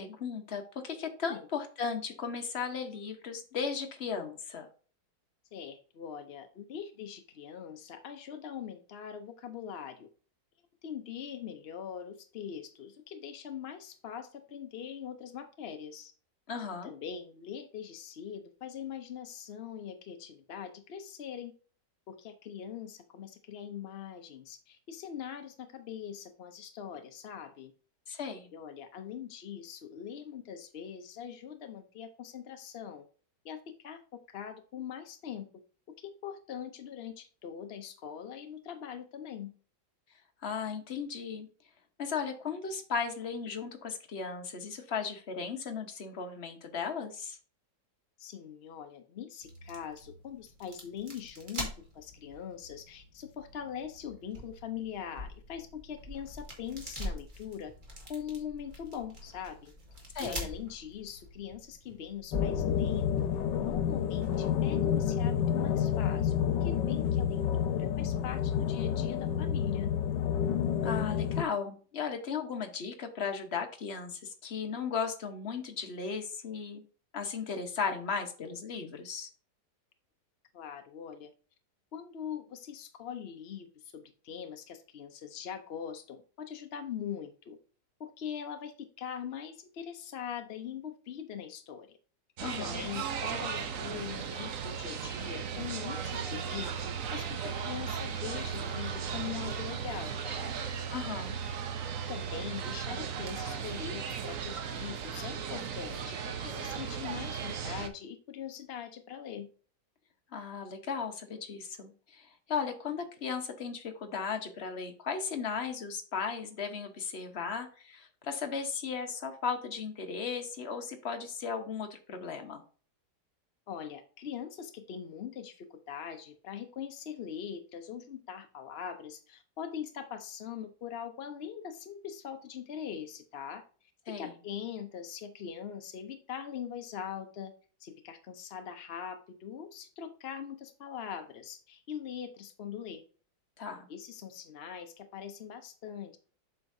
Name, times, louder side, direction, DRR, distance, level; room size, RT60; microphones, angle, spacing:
voice 1, 0.0-4.7 16.5-16.9 28.1-28.5 40.4-41.5 42.0-47.4 60.1-60.5 70.8-76.8 77.1-79.3 92.4-92.9 100.9-101.4 110.3-122.6 134.1-134.3 143.6-143.9, left 6 dB, 45° left, 5 dB, 1.1 m, -36 dB
voice 2, 5.5-10.1 10.8-16.1 16.8-21.5 22.1-27.7 28.5-33.1 33.4-35.6 35.9-39.5 48.2-57.7 58.1-59.7 60.2-63.3 63.6-69.9 80.5-81.3 81.9-87.6 88.0-92.0 92.6-100.5 102.1-109.5 123.7-133.6 134.1-137.5 137.8-143.0 143.9-146.2, left 8 dB, 65° left, 7 dB, 0.6 m, -42 dB
sound 1, 49.4-67.1, left 1 dB, 30° right, 1.9 m, -45 dB
sound 2, 62.3-71.4, left 9 dB, 85° left, 1.4 m, -29 dB
sound 3, 92.4-107.9, right 7 dB, 55° right, 1.1 m, -36 dB
7.7 x 5.6 x 2.6 m, 0.40 s
omnidirectional pair, 1.9 m